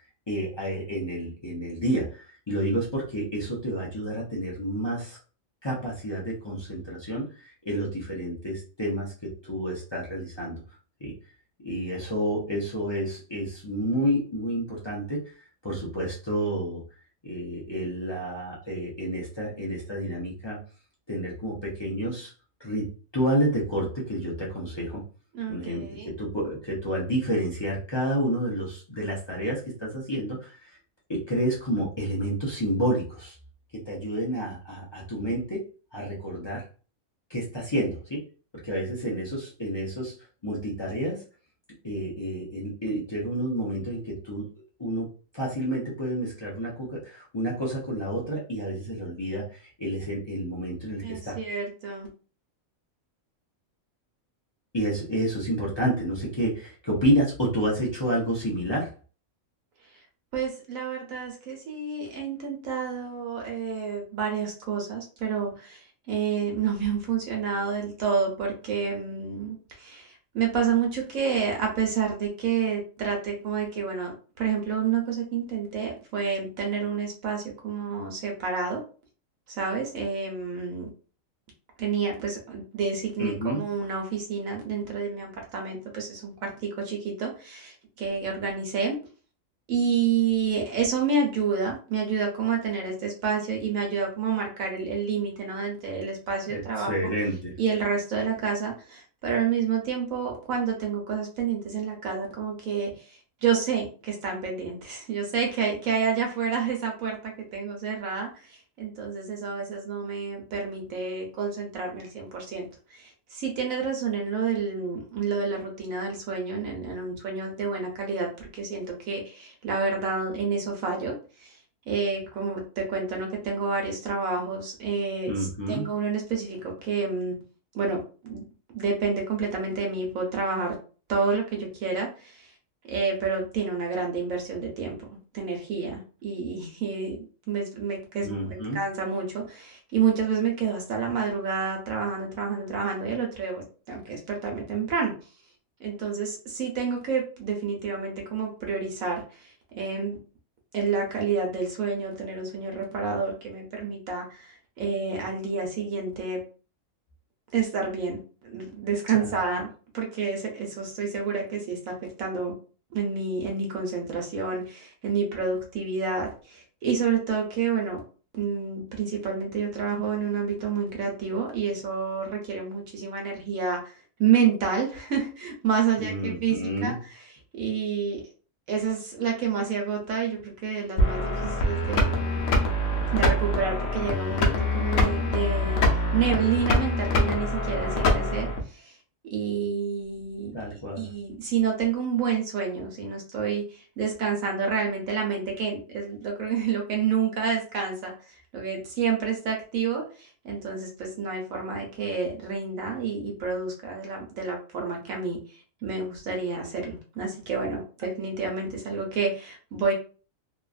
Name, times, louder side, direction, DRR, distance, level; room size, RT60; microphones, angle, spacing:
voice 1, 0.3-5.2 5.6-10.6 11.0-11.1 11.6-15.2 15.6-16.8 17.2-20.6 21.1-22.3 22.6-22.9 23.1-25.0 25.5-30.7 31.1-33.4 33.7-35.6 35.9-36.6 37.3-38.2 38.6-40.1 40.4-41.2 41.8-44.5 44.8-51.4 54.7-58.9 83.2-83.6 96.5-97.5 125.3-125.8 138.2-138.8 159.1-159.3 176.0-177.0 190.5-191.1, right 1 dB, 30° left, -5 dB, 0.5 m, -29 dB
voice 2, 25.3-26.1 51.0-52.1 60.3-78.8 79.5-80.9 81.8-88.9 89.7-97.1 97.6-103.0 103.4-112.7 112.9-121.1 121.4-121.6 121.9-127.3 127.7-128.0 128.2-128.4 128.7-130.8 131.1-132.5 132.9-145.1 145.8-150.1 150.7-156.4 157.5-159.7 159.9-161.9 162.2-162.5 162.9-168.0 168.4-173.8 174.2-176.9 177.5-178.2 178.7-182.4 183.1-189.0 189.3-198.1 198.5-205.4 205.8-209.9, right 6 dB, 80° right, 1 dB, 1.2 m, -29 dB
sound 1, 181.0-188.6, left 1 dB, 75° left, 1.1 m, -24 dB
2.9 x 2.4 x 2.4 m, 0.38 s
omnidirectional pair, 1.4 m